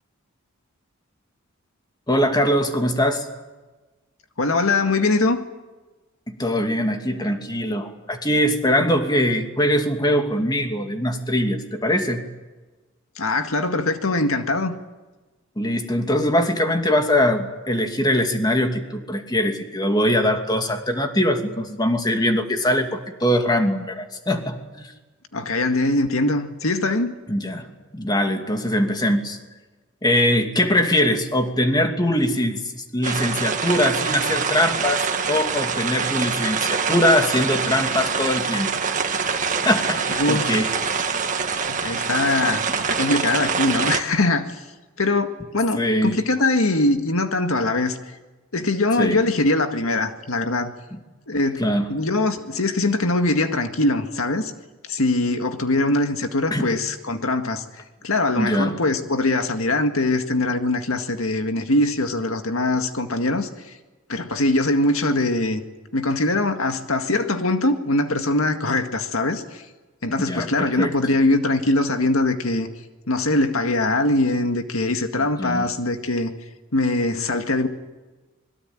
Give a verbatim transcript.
Hola Carlos, ¿cómo estás? Hola, hola, muy bien, ¿y tú? Todo bien, aquí tranquilo. Aquí esperando que juegues un juego conmigo de unas trivias, ¿te parece? Ah, claro, perfecto, encantado. Listo, entonces básicamente vas a elegir el escenario que tú prefieres y te voy a dar dos alternativas, entonces vamos a ir viendo qué sale porque todo es random, verás. Ok, ya entiendo. ¿Sí, está bien? Ya, dale, entonces empecemos. Eh, ¿qué prefieres? ¿Obtener tu licen- licenciatura sin hacer trampas o obtener tu licenciatura haciendo trampas todo el tiempo? ¿Por Uf, qué? está, está complicada aquí, ¿no? Pero bueno, Sí, complicada y, y no tanto a la vez. Es que yo, yo sí, elegiría la primera, la verdad. Eh, claro. yo sí es que siento que no viviría tranquilo, ¿sabes? Si obtuviera una licenciatura, pues con trampas. Claro, a lo mejor Ya, pues podría salir antes, tener alguna clase de beneficios sobre los demás compañeros. Pero pues sí, yo soy mucho de, me considero hasta cierto punto una persona correcta, ¿sabes? Entonces, pues ya, claro, yo no perfecto. podría vivir tranquilo sabiendo de que, no sé, le pagué a alguien, de que hice trampas, Ya, de que me salté algo.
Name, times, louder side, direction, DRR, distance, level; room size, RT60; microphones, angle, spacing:
voice 1, 2.1-3.3 6.3-12.2 15.6-22.9 23.2-24.9 27.3-27.7 27.9-29.4 30.0-35.0 35.3-38.7 39.6-40.7 45.7-46.2 49.0-49.2 50.9-51.0 51.6-51.8 56.5-56.7 58.4-58.8 70.3-70.9 75.4-75.7, left 1 dB, 20° left, 5 dB, 2.6 m, -22 dB
voice 2, 4.4-5.4 13.2-14.7 25.3-27.1 40.2-40.5 41.7-44.6 45.0-48.0 48.5-50.7 51.3-51.6 51.9-54.5 54.9-57.6 58.0-63.5 64.1-65.6 65.9-69.6 70.0-72.7 73.1-76.3 76.7-77.7, left 2 dB, 90° left, 7 dB, 1.9 m, -22 dB
sound 1, 33.0-44.0, right 5 dB, 35° right, 1.7 m, -25 dB
26.0 x 22.5 x 9.0 m, 1.2 s
head